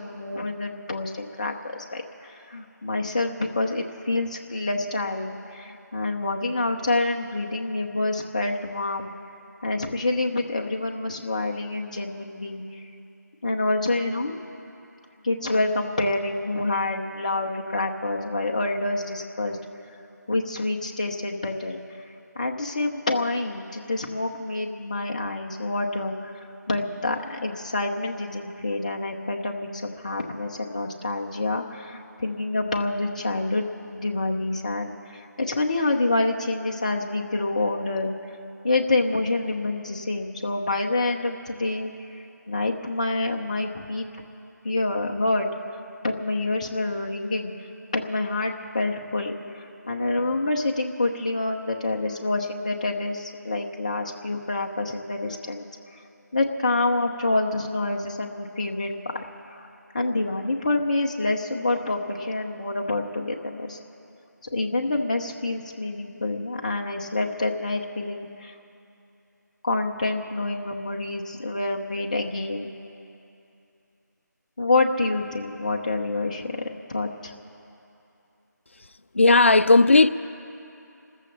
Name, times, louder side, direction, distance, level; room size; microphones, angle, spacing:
voice 1, 0.0-1.5 1.9-9.1 9.6-12.8 13.4-14.4 15.2-19.6 20.3-21.8 22.3-33.7 33.9-38.1 38.6-41.9 42.5-44.1 44.6-45.5 46.0-47.5 47.9-55.7 56.3-59.1 59.4-59.7 59.9-63.8 64.5-68.5 69.6-72.7 74.6-77.3, left 2 dB, 25° left, 0.8 m, -27 dB
voice 2, 79.1-80.1, left 3 dB, 40° left, 0.4 m, -15 dB
28.0 x 14.0 x 3.4 m
figure-of-eight pair, 175°, 10 cm